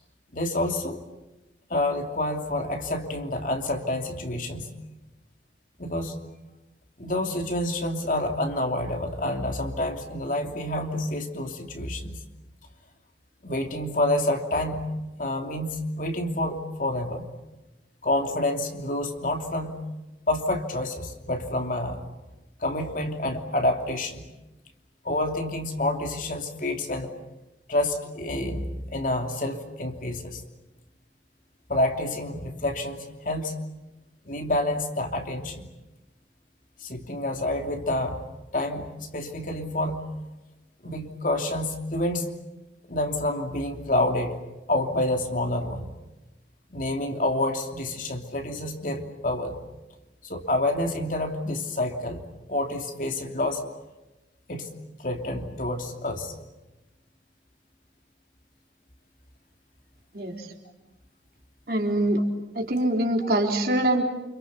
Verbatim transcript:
This also uh, require for accepting the uncertain situations because those situations are unavoidable and uh, sometimes in life we have to face those situations. Waiting for a certain uh, means waiting for forever. Confidence grows not from perfect choices but from uh, commitment and adaptation. Overthinking small decisions fades when trust in, in a self increases. Practicing reflections helps rebalance the attention. Sitting aside with the time specifically for big questions prevents them from being crowded out by the smaller one. Naming avoids decisions, reduces their power. So awareness interrupts this cycle. What is faced loss, it's threatened towards us. Yes. And I think in cultural and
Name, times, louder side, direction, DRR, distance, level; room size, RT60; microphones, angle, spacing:
voice 1, 0.3-1.0 1.7-4.7 5.8-6.1 7.0-12.2 13.4-14.9 15.2-17.3 18.0-19.8 20.3-22.0 22.6-24.2 25.0-27.1 27.7-30.4 31.7-33.6 34.2-35.6 36.8-38.2 38.5-40.0 40.8-42.3 42.9-44.4 44.7-45.9 46.7-49.6 50.2-52.2 52.5-53.6 54.5-54.7 55.0-56.3 63.2-63.3, left 1 dB, 45° left, 3 dB, 2.9 m, -28 dB
voice 2, 60.1-60.5 61.7-62.2 62.6-64.0, right 1 dB, 55° right, 2 dB, 3.9 m, -24 dB
29.5 x 27.5 x 7.0 m, 1.0 s
head